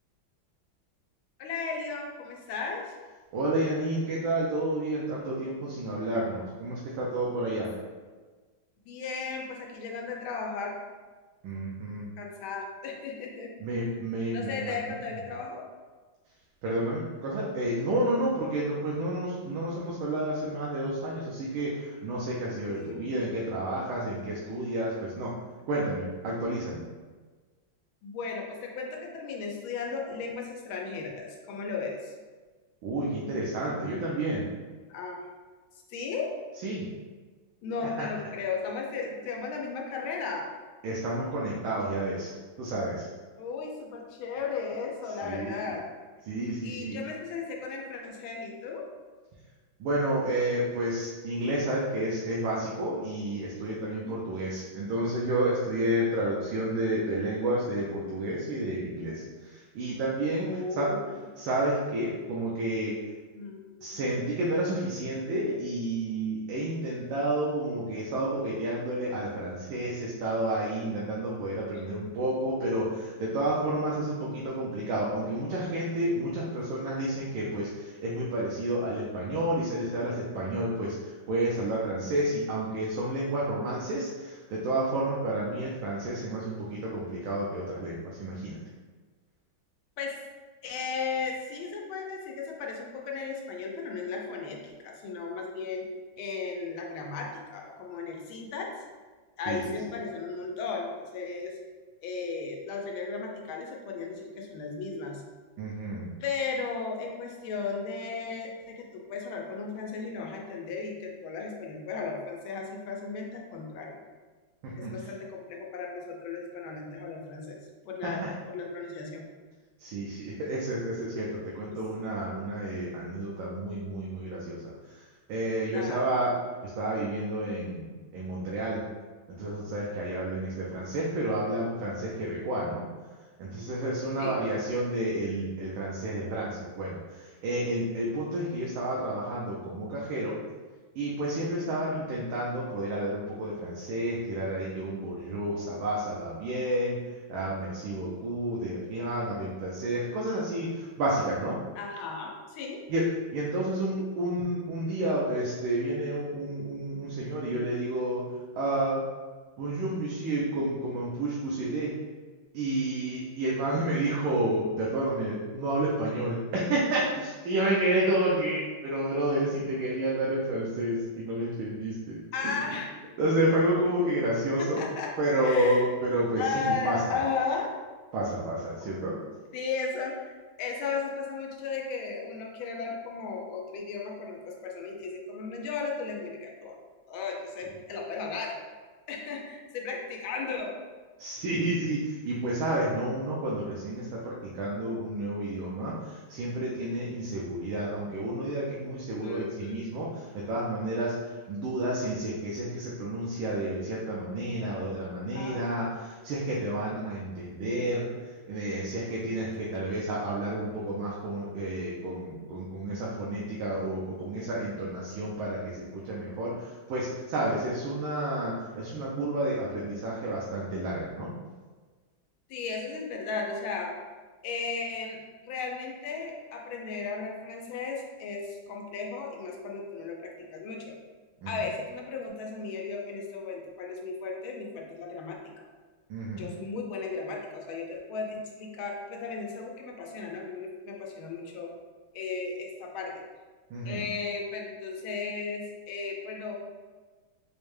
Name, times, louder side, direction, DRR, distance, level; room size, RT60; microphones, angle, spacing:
voice 1, 1.4-3.0 8.9-10.8 12.2-13.5 14.3-15.7 22.7-23.0 28.0-32.1 34.9-35.3 35.9-36.3 37.6-40.5 43.4-45.8 46.6-48.9 54.0-54.4 60.4-61.2 63.3-63.9 71.7-71.9 90.0-90.2 90.6-95.9 96.2-98.7 99.4-101.6 102.0-105.2 106.2-114.0 114.8-117.6 117.8-118.2 118.5-119.3 121.7-121.8 125.7-126.1 130.1-130.3 134.2-134.4 151.8-152.8 172.3-172.9 174.6-175.1 175.4-175.9 176.4-177.8 178.8-178.9 179.5-186.8 187.1-188.6 189.1-190.8 199.2-199.9 205.3-206.1 209.8-209.9 222.5-223.9 224.4-231.0 231.5-235.7 236.4-241.7 242.1-243.2 243.8-246.5, left 4 dB, 90° left, 1 dB, 1.4 m, -35 dB
voice 2, 3.3-7.7 11.4-12.1 13.6-14.7 16.6-25.3 25.7-26.8 32.8-34.4 36.6-36.8 38.0-38.1 40.8-42.3 42.6-43.1 45.2-45.6 46.3-47.0 49.8-60.9 61.4-63.0 63.8-88.6 99.5-99.6 105.6-106.1 114.6-114.9 118.0-118.3 119.8-126.3 126.6-128.8 129.3-132.8 133.4-140.3 140.9-147.0 147.3-151.6 152.9-153.1 153.3-158.2 158.6-159.0 159.6-161.9 162.5-172.5 173.2-174.8 175.2-177.2 178.1-179.1 191.2-221.3 231.4-231.5 236.1-236.5 243.7-244.0, right 1 dB, 80° right, -5 dB, 1.4 m, -30 dB
4.9 x 2.1 x 3.1 m, 1.4 s
omnidirectional pair, 2.2 m